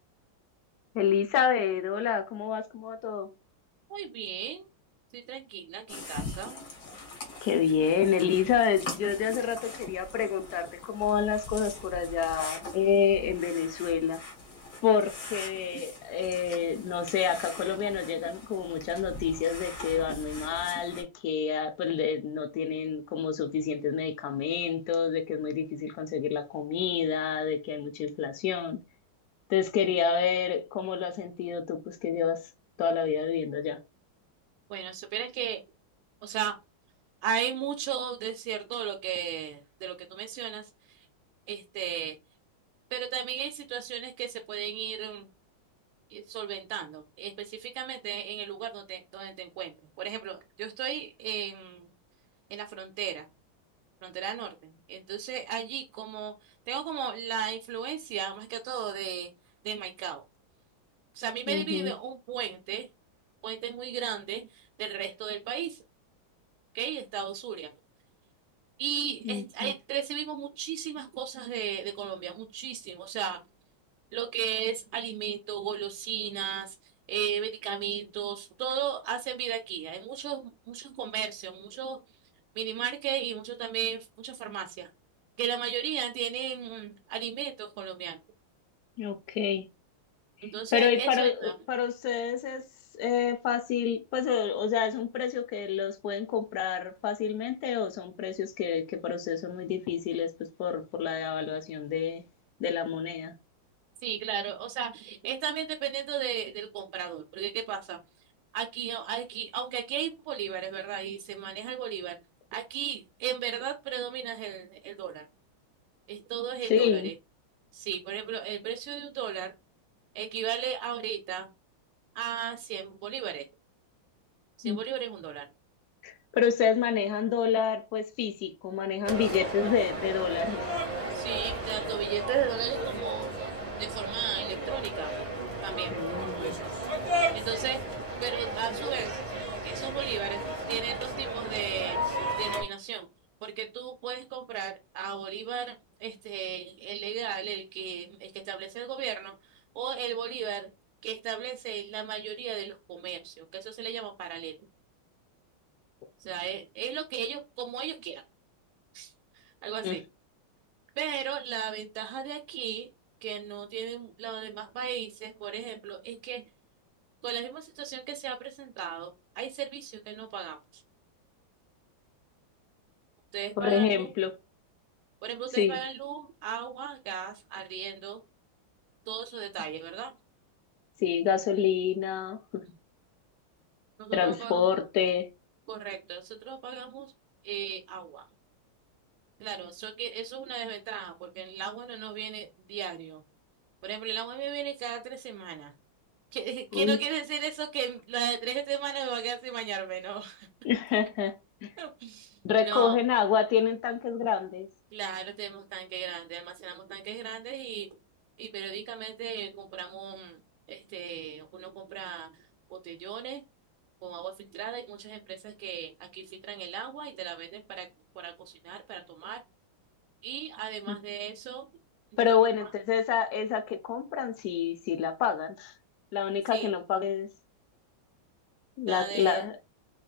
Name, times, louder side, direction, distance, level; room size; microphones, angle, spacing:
voice 1, 0.9-3.3 7.4-14.2 14.8-28.8 29.5-32.4 32.8-33.8 61.5-61.9 69.2-69.7 89.0-89.6 90.4-92.6 93.0-102.2 102.6-103.3 116.7-117.1 124.6-124.8 126.0-130.8 135.9-136.6 159.8-160.0 173.6-174.3 175.6-175.8 181.0-182.6 184.1-185.3 196.7-197.0 200.6-201.3 201.6-201.7 202.4-204.7 220.9-221.0 222.2-225.7 226.1-227.3 228.8-229.5, left 8 dB, 75° left, 0.8 m, -28 dB
voice 2, 3.9-4.7 5.1-6.6 34.7-35.6 36.2-36.6 37.2-41.1 41.5-42.2 42.9-45.3 46.1-51.9 52.5-53.3 54.0-59.3 59.6-60.2 61.1-62.9 63.4-65.8 66.7-67.7 68.8-73.4 74.1-82.0 82.6-84.9 85.4-88.2 90.4-91.5 104.0-108.0 108.5-112.2 112.5-115.3 116.1-117.1 117.7-119.5 120.1-121.5 122.1-123.5 124.6-125.5 131.1-133.3 133.8-135.1 135.6-135.9 137.3-137.9 138.2-139.2 139.6-142.0 142.4-143.1 143.4-150.7 151.0-154.6 156.2-158.2 158.9-160.0 161.0-162.9 163.2-166.4 167.2-170.8 173.3-174.1 175.2-178.2 179.1-180.2 184.0-184.7 185.7-187.1 187.4-188.3 189.4-193.2 193.8-195.7 196.3-200.5 201.8-203.0 204.9-207.9 208.4-210.4 210.7-212.4 212.7-213.4 214.0-217.9 218.2-219.4 220.2-221.7 222.3-222.7 226.5-226.7 228.9-229.4, right 9 dB, 85° right, 1.4 m, -35 dB
sound 1, 5.9-21.0, left 2 dB, 55° left, 1.0 m, -42 dB
sound 2, 129.0-142.6, right 1 dB, 45° right, 0.4 m, -33 dB
3.2 x 3.0 x 2.3 m
omnidirectional pair, 2.2 m